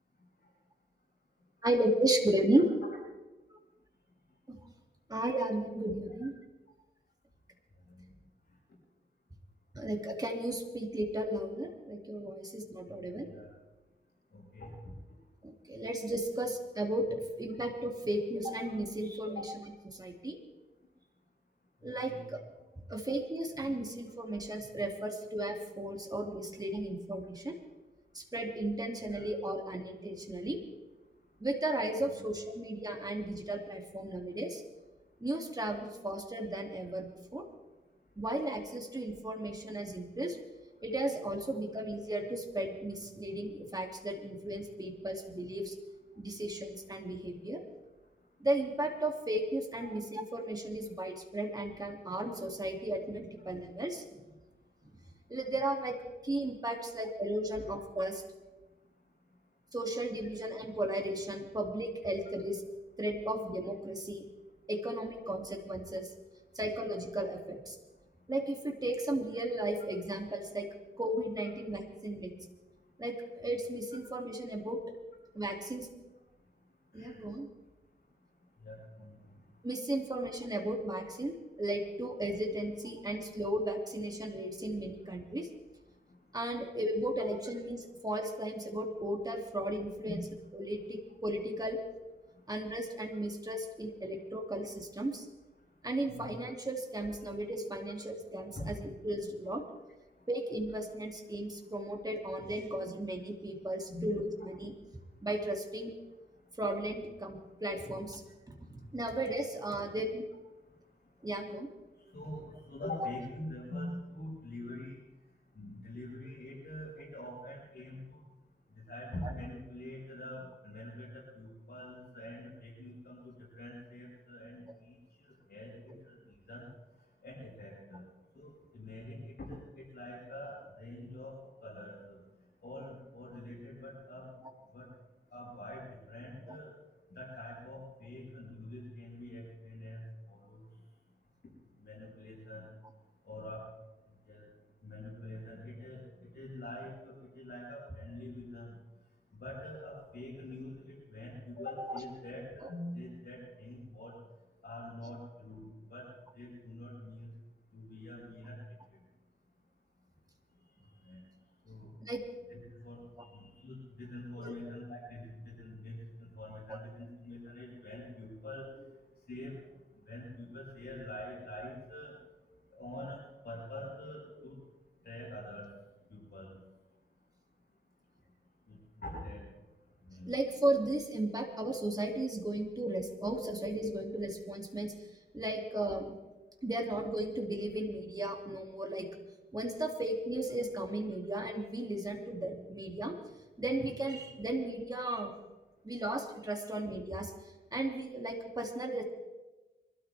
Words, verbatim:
Hi, Nitish. Good evening. Hi, Aryan. Good evening. Like, uh, can you speak little louder? Like, your voice is not audible. Okay, let's discuss about impact of fake news and misinformation in society. Like, uh, fake news and misinformation refers to a false or misleading information spread intentionally or unintentionally. With the rise of social media and digital platform nowadays, news travels faster than ever before. While access to information has increased, it has also become easier to spread misleading facts that influence people's beliefs, decisions, and behavior. The impact of fake news and misinformation is widespread and can harm society at multiple levels. There are like key impacts like erosion of trust, social division and polarization, public health risk, threat of democracy, economic consequences, psychological effects. Like if we take some real life examples like COVID nineteen vaccine myths, like it's misinformation about vaccines. Yeah, go on. Misinformation about vaccine led to hesitancy and slow vaccination rates in many countries. And about election means false claims about voter fraud influenced politic, political unrest and mistrust in electoral systems. And in financial scams, nowadays financial scams has increased a lot. Fake investment schemes promoted online causing many people to lose money by trusting fraudulent com- platforms. Nowadays, uh, they yeah, go. So, so the fake news refers to delivery, delivery. It uh, it often aim to decide to manipulate the manipulate the pupils, and fake news come to different shapes, uh, and each has its reason and effect. So imagine it it like a range of colors, all all related, but a but a wide different. Uh, the type of fake news can be explained as follows: manipulation or a yes, manipulation. It is it is like it is like a friendly vision, but a fake news it when people says that says that things what are not true, but they do not mean to be a mean and hatred. Right. So Like disinform so disinformation like dis, dis, misinformation. Disinformation is when people say when people share lie, lies uh, on purpose uh, to track others people. So that means like for this impact our society is going to res- how society is going to respond means like um, they are not going to believe in media no more. Like once the fake news is coming media and we listen to that media, then we can then media we lost trust on medias. And we like personal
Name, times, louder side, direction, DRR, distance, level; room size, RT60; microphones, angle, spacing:
voice 1, 1.6-2.7 3.5-3.6 4.5-4.6 5.1-6.3 9.7-13.3 15.4-19.5 19.9-20.4 21.8-22.4 22.9-27.5 28.1-30.6 31.4-34.6 35.2-37.4 38.2-40.4 40.8-45.7 46.2-47.6 48.4-54.4 55.3-56.0 56.2-58.1 59.7-62.6 63.0-64.2 64.7-66.1 66.5-67.8 68.3-70.7 71.0-72.3 73.0-74.8 75.3-75.9 76.9-77.5 79.6-85.5 86.3-90.2 90.5-91.8 92.5-95.3 95.8-99.6 100.3-104.7 105.2-105.9 106.6-108.2 108.5-110.2 111.2-111.7 162.0-162.2 163.2-163.3 164.4-164.5 166.7-166.8 180.3-184.9 185.3-186.2 186.6-189.1 189.5-193.2 193.6-195.3 195.8-197.3 197.7-199.0, right 1 dB, 20° right, 1 dB, 2.6 m, -35 dB
voice 2, 14.3-14.9 19.3-19.5 21.8-22.3 23.5-23.8 29.0-29.3 32.0-32.3 49.8-49.9 56.7-56.8 57.6-57.7 76.9-77.3 78.6-79.2 90.1-90.2 96.0-96.2 98.5-98.7 103.9-104.1 112.1-115.0 115.6-118.2 118.9-124.9 125.5-126.2 126.5-126.7 127.2-128.0 128.3-131.3 131.6-132.2 132.6-134.3 134.7-134.9 135.3-136.7 137.2-140.0 140.3-140.6 141.8-142.7 143.2-143.6 144.3-144.5 144.8-148.7 149.3-154.1 154.6-156.0 156.4-157.3 157.7-158.5 161.0-161.2 161.7-161.9 162.5-163.0 163.3-168.6 169.3-169.5 170.1-172.1 172.7-174.6 175.0-175.7 176.1-176.6 178.7-179.4 180.1-180.3, left 1 dB, 65° left, -5 dB, 6.0 m, -45 dB
24.5 x 13.0 x 3.5 m, 1.1 s
cardioid pair, 60°, 18 cm